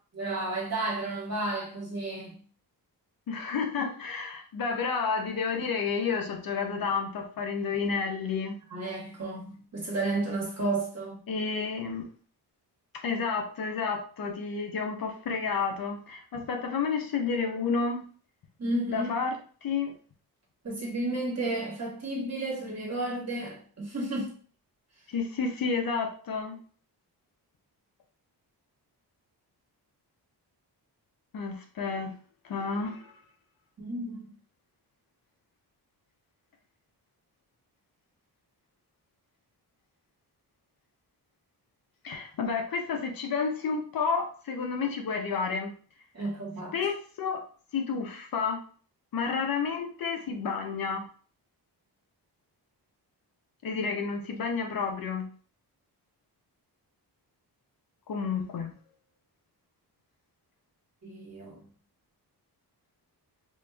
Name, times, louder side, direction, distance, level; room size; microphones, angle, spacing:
voice 1, 0.1-2.4 8.7-11.2 18.6-19.1 20.6-24.3 33.8-34.3 46.1-46.7 61.0-61.6, right 2 dB, 40° right, 1.3 m, -32 dB
voice 2, 3.3-8.5 11.3-12.1 13.0-18.0 18.9-19.9 25.1-26.6 31.3-32.1 32.4-33.1 42.0-45.7 46.7-47.4 47.7-48.6 49.1-51.0 53.6-55.3 58.1-58.7, left 5 dB, 55° left, 0.6 m, -30 dB
4.6 x 2.6 x 2.2 m
wide cardioid pair, 180°, 41 cm